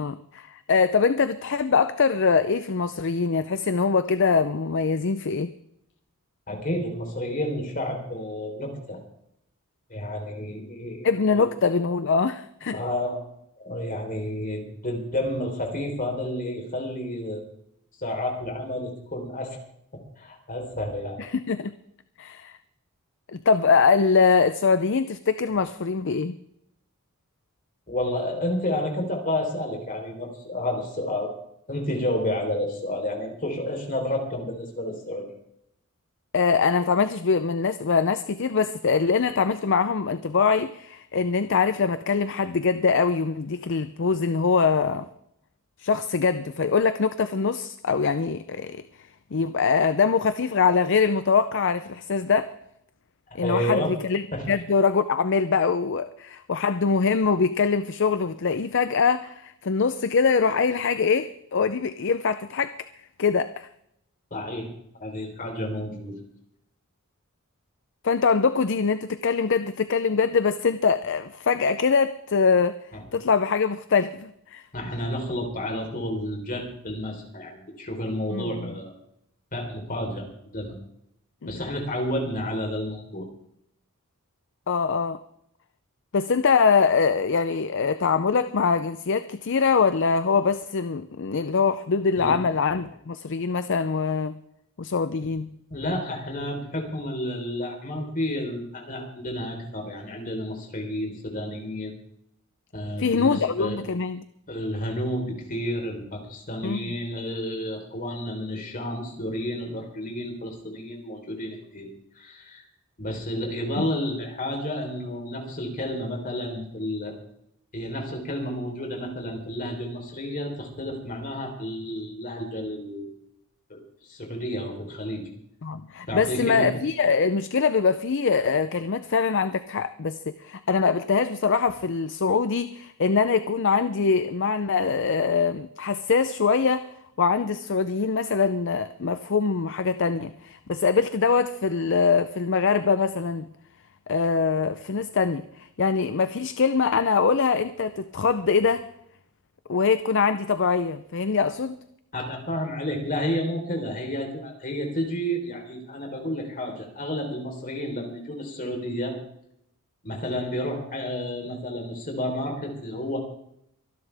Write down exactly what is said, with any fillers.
آه، طب انت بتحب اكتر آه، ايه في المصريين؟ يعني تحس ان هو كده مميزين في ايه؟ أكيد المصريين شعب آه، نكتة يعني. ابن نكتة بنقول اه. آه يعني الدم الخفيف هذا اللي يخلي ساعات العمل تكون أسهل أسهل يعني. طب آه، ال- السعوديين تفتكر مشهورين بايه؟ والله أنت، أنا كنت أبغى أسألك يعني نفس هذا السؤال. أنت جاوبي على السؤال، يعني أنتم شو- إيش نظرتكم بالنسبة للسعوديين؟ آه، انا ما اتعاملتش ب- من ناس مع ناس كتير، بس اللي انا اتعاملت معاهم انطباعي ان انت عارف لما تكلم حد جد قوي ومديك البوز ان هو شخص جد، فيقول لك نكتة في النص او يعني آه، يبقى دمه خفيف على غير المتوقع. عارف الاحساس ده؟ ان هو حد أيوه. بيكلمك بجد ورجل اعمال بقى و... وحد مهم وبيتكلم في شغل، وبتلاقيه فجأة في النص كده يروح قايل حاجة ايه هو دي ب- ينفع تضحك كده؟ صحيح، هذه الحاجة موجودة. فانتوا عندكم دي ان انت تتكلم جد تتكلم جد، بس انت فجأة كده ت... تطلع بحاجة مختلفة. احنا نخلط على طول الجد بالمزح، يعني بتشوف الموضوع مم. آه، مفاجأ عندنا. بس احنا تعودنا على ذا الموضوع. اه اه. بس انت آه، يعني آه، تعاملك مع جنسيات كتيرة، ولا هو بس م- اللي هو حدود العمل عندك مصريين مثلا و... وسعوديين؟ لا، احنا بحكم ال- الاعمال في ال- احنا عندنا اكثر، يعني عندنا مصريين، سودانيين. آه، في هنود اظن بالنسبه كمان. الهنود كثير، مم. الباكستانيين، آه، اخواننا من الشام، السوريين، الاردنيين، الفلسطينيين موجودين كثير. بس ال- يظل الحاجه انه نفس الكلمه مثلا في ال... هي نفس الكلمه موجوده مثلا في اللهجه المصريه، تختلف معناها في اللهجه ال- في السعوديه او في الخليج. آه. بس تعطيك ما مثل. في المشكله بيبقى في آه، كلمات فعلا عندك حق، بس انا ما قابلتهاش بصراحه في السعودي، ان انا يكون عندي معنى آه، حساس شويه، وعند السعوديين مثلا آه، مفهوم حاجه تانية. بس قابلت دوت في ال- في المغاربه مثلا، آه، في ناس تانية. يعني ما فيش كلمه انا اقولها انت تتخض ايه ده، وهي تكون عندي طبيعيه. فاهمني اقصد؟ أبقى فاهم عليك. لا، هي مو كذا. هي هي تجي، يعني انا بقول لك حاجه، اغلب المصريين لما يجون السعوديه مثلا بيروح آه، مثلا السوبر ماركت، هو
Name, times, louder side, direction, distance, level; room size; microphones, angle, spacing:
voice 1, 0.0-5.5 11.0-12.8 21.2-21.7 22.2-22.6 23.3-26.4 36.3-45.1 45.8-48.8 49.3-52.5 53.3-62.7 63.2-63.7 68.0-72.7 73.1-74.6 78.3-78.7 81.4-81.5 84.7-85.2 86.1-94.4 94.8-95.5 103.0-104.2 106.6-106.9 113.8-113.9 125.6-136.9 137.2-143.5 144.1-148.9 149.7-151.8, left 5 dB, 55° left, 0.5 m, -23 dB
voice 2, 6.5-9.0 9.9-11.5 12.7-13.2 13.6-17.4 18.0-19.6 20.2-21.3 27.9-31.3 31.7-35.2 53.4-53.9 54.3-54.5 64.3-64.7 65.0-66.1 72.9-73.0 74.7-78.9 79.5-80.3 80.5-80.7 81.4-83.3 92.2-92.4 95.7-101.9 102.7-103.8 104.5-111.9 112.2-112.6 113.0-117.1 117.7-123.1 123.7-125.3 126.1-126.7 152.1-159.1 160.0-163.2, left 1 dB, 40° left, 3.7 m, -30 dB
24.5 x 11.0 x 3.5 m
head